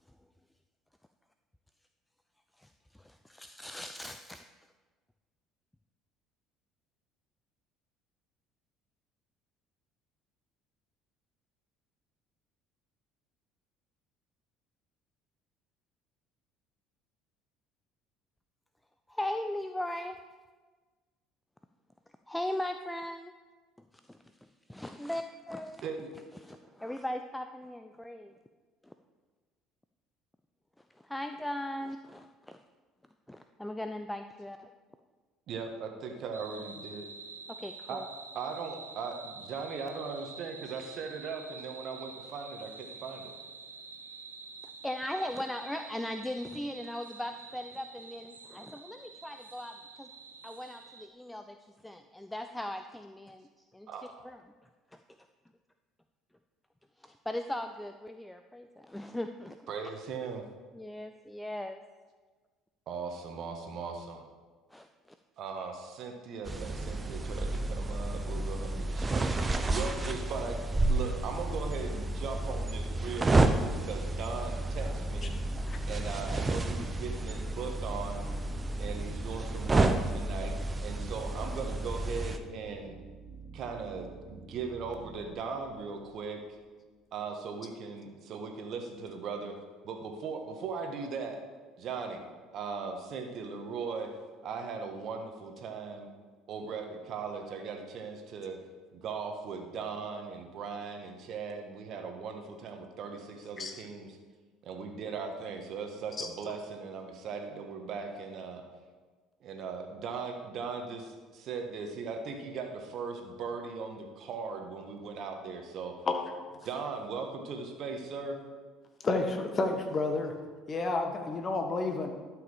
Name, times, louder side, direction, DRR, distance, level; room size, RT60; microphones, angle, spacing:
voice 1, 2.6-4.4 19.1-20.2 22.3-23.3 24.1-25.9 26.4-28.3 28.8-28.9 30.9-32.6 33.3-34.7 37.5-38.1 44.6-50.1 50.4-53.9 54.2-54.4 54.9-55.0 57.0-59.7 60.7-61.8 64.7-65.2, left 1 dB, 5° left, 8 dB, 0.5 m, -39 dB
voice 2, 35.5-37.1 37.9-38.0 38.3-43.3 53.9-54.1 59.7-60.5 62.9-64.2 65.4-75.3 75.9-78.2 78.8-82.9 83.5-86.4 87.1-89.6 89.8-91.4 91.8-92.2 92.5-94.1 94.4-96.1 96.5-98.6 98.9-104.1 104.6-108.6 109.4-116.0 116.6-118.4, right 5 dB, 55° right, 4 dB, 1.5 m, -39 dB
sound 1, 36.3-51.1, right 4 dB, 90° right, 0.7 m, -48 dB
sound 2, 66.5-82.4, right 2 dB, 20° right, 0.9 m, -31 dB
sound 3, 74.8-86.6, right 4 dB, 35° right, 3.1 m, -49 dB
voice 3, 119.0-120.3 120.7-122.1, left 3 dB, 35° left, 4 dB, 1.7 m, -30 dB
12.0 x 7.0 x 5.0 m, 1.4 s
figure-of-eight pair, 60°, 0 cm